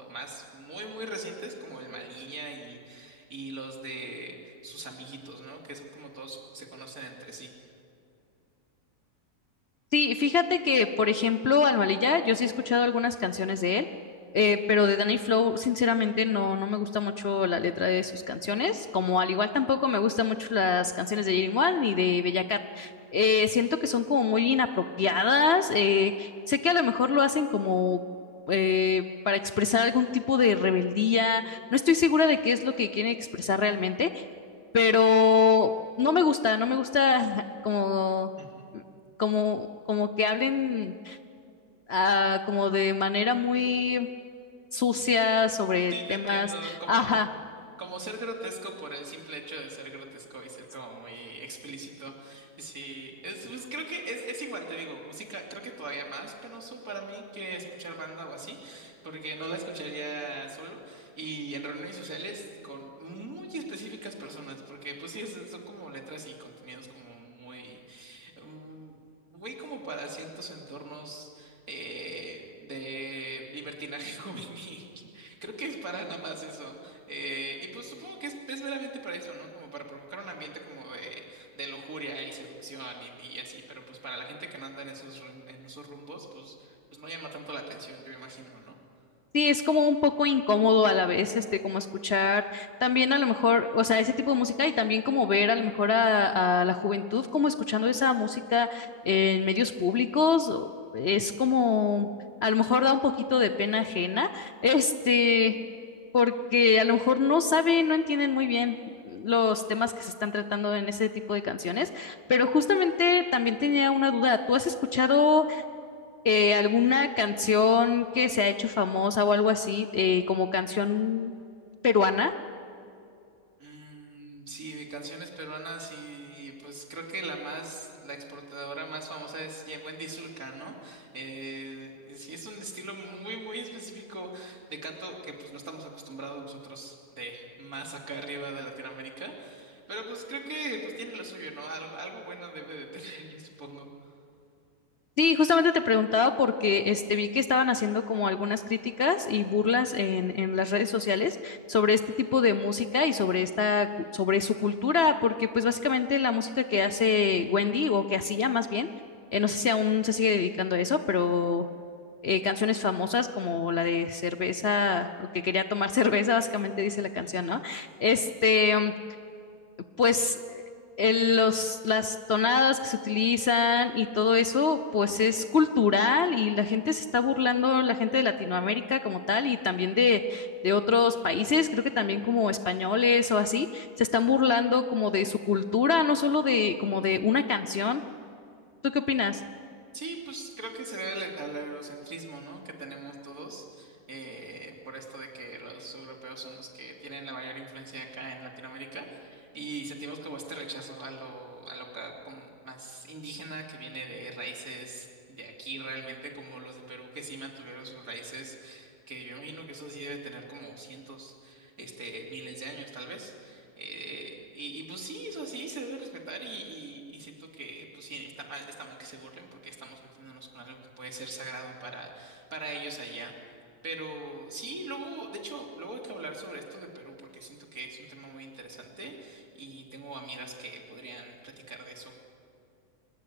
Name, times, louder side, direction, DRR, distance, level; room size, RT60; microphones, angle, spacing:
voice 1, 0.0-7.7 38.4-38.6 45.9-47.4 47.8-69.0 69.3-88.8 123.6-143.9 167.0-167.6 189.9-223.3 223.8-232.2, right 2 dB, 75° right, 1 dB, 3.4 m, -40 dB
voice 2, 9.9-13.8 14.3-28.0 28.5-34.2 34.7-35.7 36.0-38.3 39.2-41.2 41.9-44.1 44.7-47.3 89.3-100.7 100.9-102.1 102.4-105.6 106.1-108.8 109.1-115.6 116.2-121.3 121.8-122.3 145.2-153.9 154.1-158.9 159.3-161.7 162.2-168.9 170.0-170.6 171.0-188.0 188.9-189.4, left 6 dB, 55° left, 11 dB, 0.8 m, -25 dB
23.5 x 20.5 x 8.5 m, 2.6 s
omnidirectional pair, 1.6 m